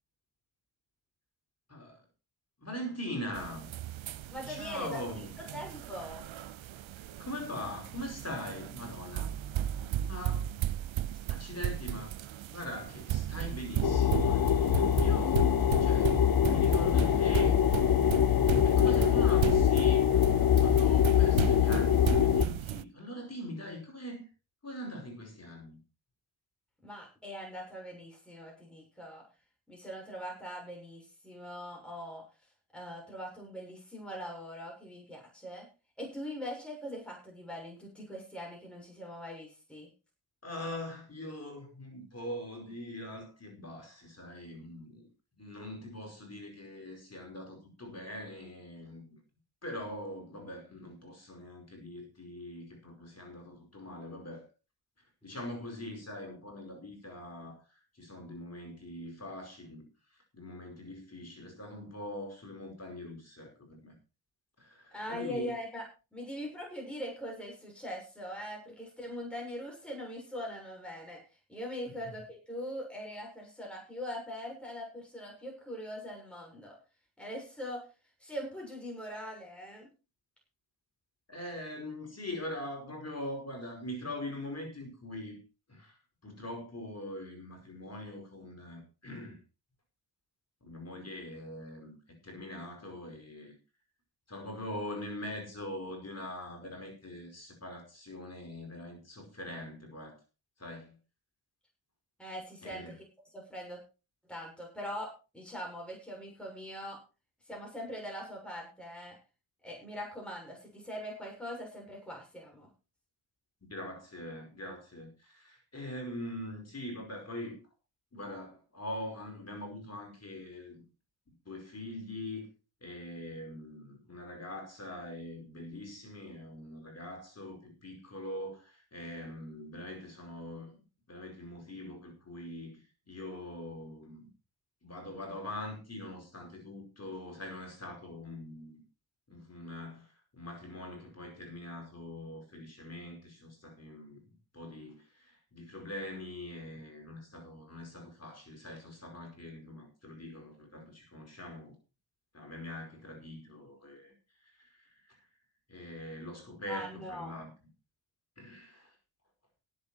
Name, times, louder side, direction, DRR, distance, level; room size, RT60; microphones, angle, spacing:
voice 1, 1.7-2.0 2.6-3.7 4.4-5.3 6.9-9.3 10.1-10.6 11.3-12.1 12.5-15.5 15.8-17.6 18.5-20.1 20.6-24.3 24.6-25.8 40.4-45.1 45.4-49.2 49.6-54.5 55.2-63.9 64.6-65.5 71.8-71.9 81.3-85.4 85.7-86.0 86.2-89.4 90.6-93.6 94.3-100.2 100.6-101.0 102.6-102.9 113.7-117.6 118.1-120.8 121.4-122.5 122.8-130.8 131.1-134.3 134.8-138.8 139.3-151.8 152.3-155.2 155.7-157.5 158.4-158.9, left 1 dB, 30° left, 2 dB, 5.1 m, -42 dB
sound 1, 3.3-22.8, right 12 dB, 80° right, 0.7 m, -35 dB
voice 2, 4.3-5.0 5.5-6.3 26.8-29.2 29.7-35.7 36.0-39.9 64.9-65.8 66.1-76.8 77.2-77.8 78.2-79.9 102.2-102.9 103.3-103.8 104.3-107.0 107.4-109.2 109.6-112.7 156.6-157.3, equal, ahead, -1 dB, 6.9 m, -42 dB
sound 2, 13.8-22.5, left 10 dB, 50° left, 0.6 m, -24 dB
17.5 x 7.8 x 4.5 m, 0.32 s
cardioid pair, 90°, 47 cm